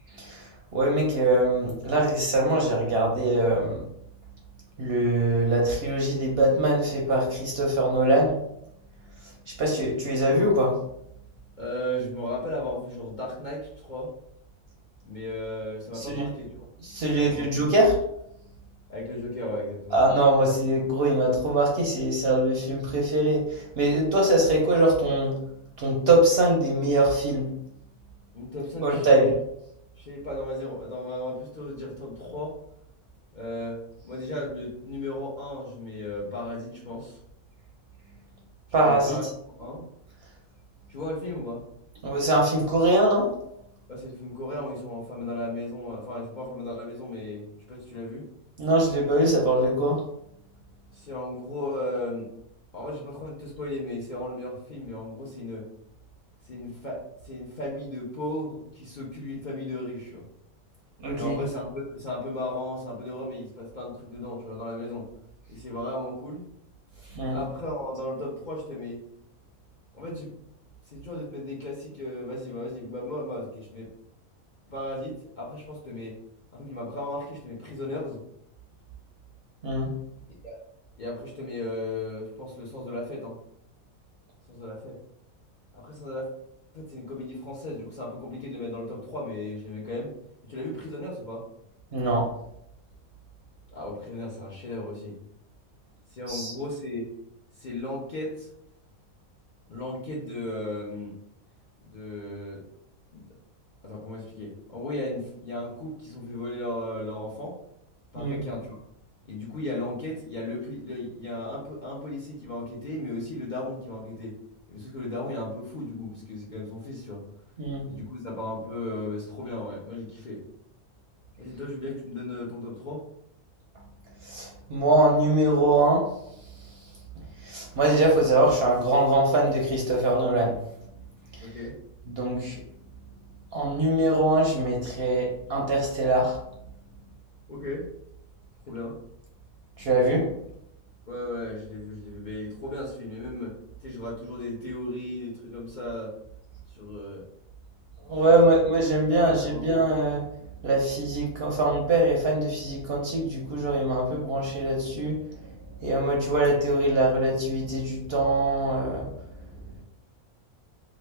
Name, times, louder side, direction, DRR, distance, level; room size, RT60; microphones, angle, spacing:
voice 1, 0.1-3.9 4.8-8.4 9.2-10.8 15.9-16.3 16.8-18.0 19.9-25.3 25.8-27.5 28.8-29.3 38.7-39.2 42.0-43.3 48.6-50.0 61.0-61.4 67.1-67.4 79.6-79.9 91.9-92.3 96.3-96.5 108.2-108.4 117.6-117.8 124.2-126.1 126.4-130.6 131.3-131.5 132.1-132.6 133.5-136.4 139.8-140.3 148.0-150.3 150.6-159.1, right 1 dB, 60° right, -1 dB, 0.7 m, -23 dB
voice 2, 11.6-14.1 15.1-16.7 17.1-17.5 18.9-20.0 28.3-29.3 30.0-32.5 33.3-33.8 34.0-37.2 38.8-39.2 39.6-39.8 40.9-41.6 43.9-48.3 50.9-52.3 52.7-55.6 56.4-60.2 61.1-65.1 65.5-66.5 67.3-69.0 69.9-70.3 70.9-73.9 74.7-76.1 76.5-78.2 80.4-80.6 81.0-83.4 84.5-85.0 85.7-86.3 86.7-90.1 90.4-91.4 93.7-95.1 96.1-97.1 97.5-98.5 99.7-101.1 101.8-102.6 103.1-103.3 103.8-107.6 108.1-108.8 109.3-114.4 114.7-117.2 117.9-120.4 121.4-123.0 131.4-131.7 137.5-137.9 138.7-139.0 141.1-143.5 143.8-146.1 146.7-147.2 148.3-148.6 149.2-149.7, left 1 dB, 45° left, -5 dB, 0.6 m, -35 dB
3.0 x 2.4 x 3.2 m, 0.74 s
omnidirectional pair, 1.4 m